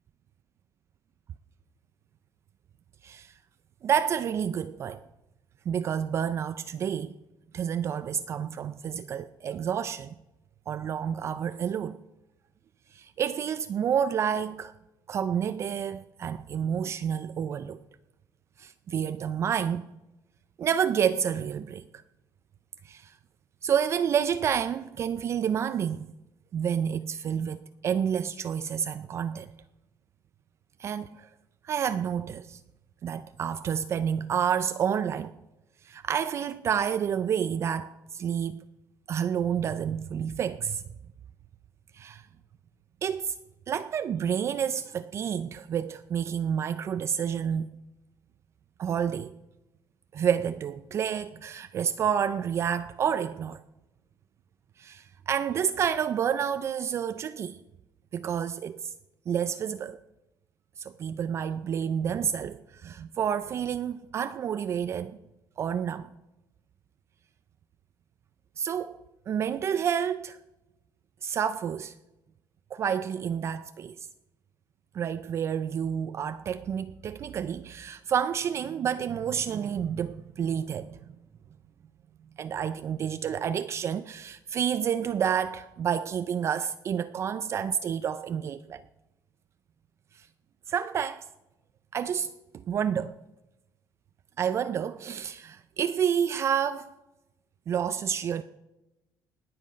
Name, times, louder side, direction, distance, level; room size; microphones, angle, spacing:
voice 1, 3.0-3.3 3.8-5.0 5.7-7.2 7.5-10.1 10.7-12.0 12.9-14.7 15.1-17.8 18.6-19.9 20.6-21.8 22.8-23.2 23.6-26.1 26.5-29.5 30.8-31.3 31.6-32.6 33.0-35.3 35.8-38.6 39.1-40.8 41.9-42.3 43.0-43.4 43.7-47.7 48.8-49.3 50.1-53.6 54.8-57.6 58.1-58.9 59.3-60.0 60.8-65.2 65.6-66.1 68.6-69.0 69.3-70.4 71.2-71.9 72.7-74.0 74.9-81.0 82.4-88.8 90.1-90.3 90.7-91.3 91.9-93.1 94.4-96.9 97.7-98.4, right 8 dB, 35° right, 0.3 m, -29 dB
19.5 x 7.7 x 5.1 m
cardioid pair, 170°, 8 cm